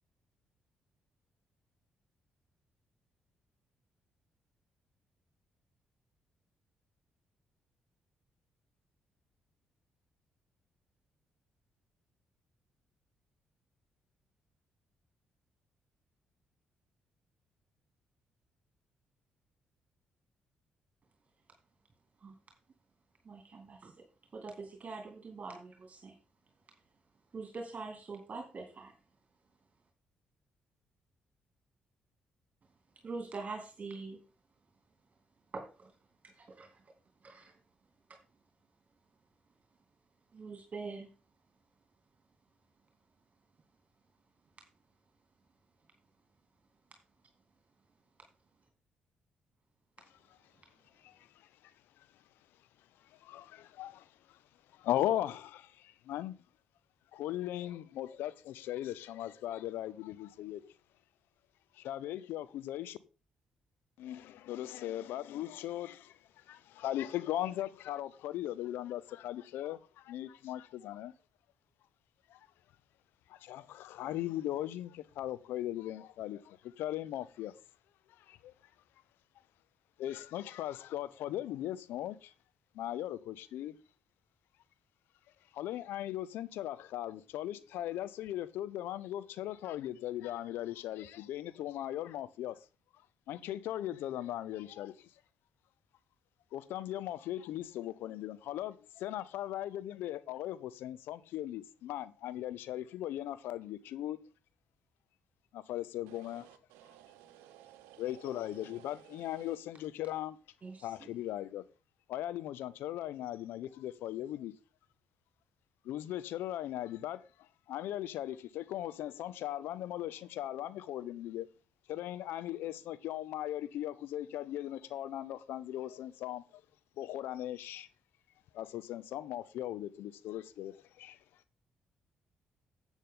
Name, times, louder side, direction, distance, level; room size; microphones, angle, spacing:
voice 1, 23.2-24.0 24.3-26.1 27.3-28.9 33.0-34.2 35.5-35.9 36.2-36.9 37.2-37.5 40.3-41.1 110.6-111.1, right 4 dB, 40° right, 2.6 m, -44 dB
voice 2, 53.3-54.1 54.8-56.3 57.1-60.6 61.8-63.0 64.0-66.1 66.5-71.1 72.3-72.4 73.3-77.5 78.3-78.5 80.0-82.3 82.7-83.7 85.5-92.6 93.3-94.9 96.5-104.2 105.5-106.5 108.0-110.4 110.8-111.6 112.1-114.5 115.8-117.2 117.7-121.5 121.9-126.4 127.0-127.9 128.5-131.2, left 13 dB, 70° left, 0.6 m, -38 dB
voice 3, 106.1-109.5, right 12 dB, 80° right, 0.9 m, -56 dB
10.5 x 8.2 x 3.8 m
hypercardioid pair, 45°, 4 cm